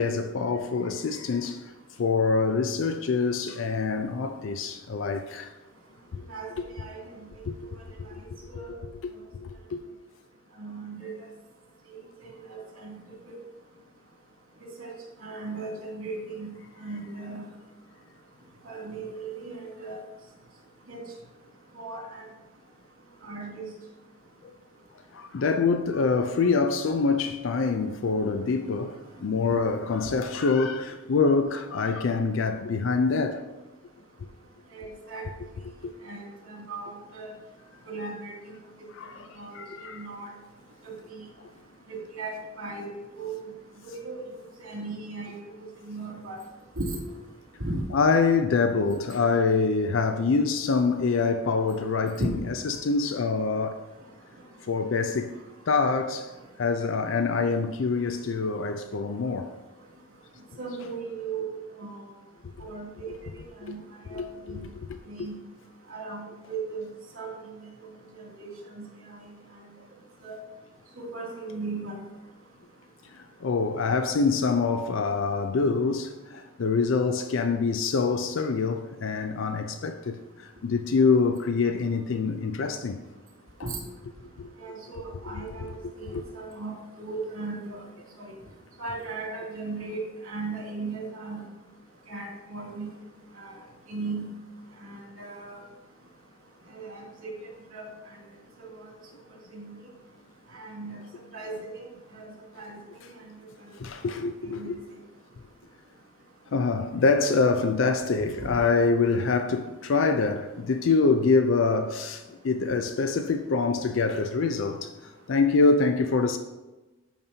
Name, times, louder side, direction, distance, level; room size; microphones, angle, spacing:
voice 1, 0.0-1.7 2.0-5.5 6.1-6.3 7.5-7.6 8.1-8.2 8.5-8.6 9.0-9.1 9.4-9.8 25.1-33.4 35.8-35.9 38.9-40.0 47.9-53.8 54.7-56.3 56.6-59.5 62.6-62.7 63.6-63.7 64.1-65.3 73.1-83.0 83.6-83.7 84.4-84.5 85.6-85.7 86.1-86.2 103.8-104.8 106.5-116.4, left 4 dB, 60° left, 0.4 m, -25 dB
voice 2, 10.6-11.3 11.9-12.0 12.4-13.0 13.3-13.4 14.6-14.9 15.2-16.5 16.8-17.4 18.6-20.0 20.9-21.0 21.7-22.2 23.2-23.7 29.5-29.6 34.7-35.3 36.0-37.3 37.9-38.4 39.4-40.3 40.8-41.3 41.9-42.9 43.1-43.4 43.8-44.2 44.6-45.4 45.8-46.4 46.8-47.0 47.6-47.8 48.8-48.9 52.2-52.4 60.6-61.4 61.8-62.0 62.6-63.1 63.6-64.2 64.5-64.6 65.1-65.4 65.9-66.9 67.1-67.3 67.6-67.7 68.4-69.2 70.2-70.4 71.0-72.0 83.6-83.8 84.6-85.7 86.0-87.8 88.2-88.3 88.8-91.4 92.1-92.9 93.4-93.5 93.9-94.3 94.8-95.6 96.7-97.3 97.7-97.9 98.6-98.7 99.5-99.7 100.5-101.0 101.3-101.9 102.1-102.3 102.6-102.8 103.6-103.7 104.4-104.7 108.2-108.3, right 3 dB, 70° right, 2.5 m, -37 dB
12.5 x 5.2 x 2.8 m
head